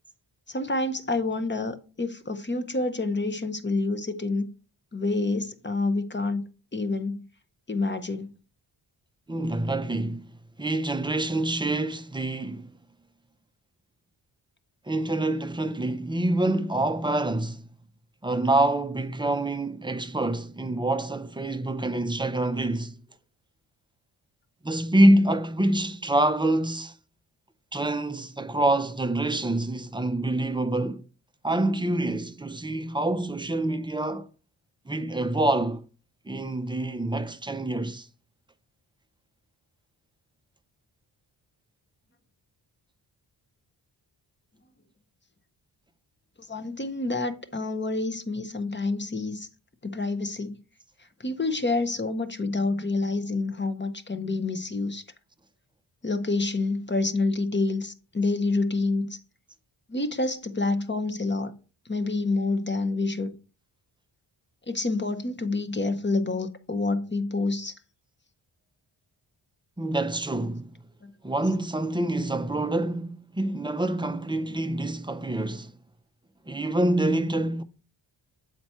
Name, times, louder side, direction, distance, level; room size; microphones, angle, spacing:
voice 1, 0.5-4.4 4.9-6.4 6.7-7.2 7.7-8.3 46.4-49.5 49.8-50.6 51.2-55.0 56.0-59.2 59.9-61.5 61.9-63.3 64.7-67.8 71.0-71.1, left 3 dB, 25° left, 0.7 m, -28 dB
voice 2, 9.3-10.3 10.6-12.7 14.9-17.7 18.2-23.0 24.6-26.9 27.7-31.0 31.4-34.3 34.9-35.8 36.3-38.1 69.8-70.7 71.2-75.7 76.5-77.6, right 1 dB, 10° right, 0.4 m, -26 dB
7.5 x 4.5 x 4.2 m
wide cardioid pair, 110°, 49 cm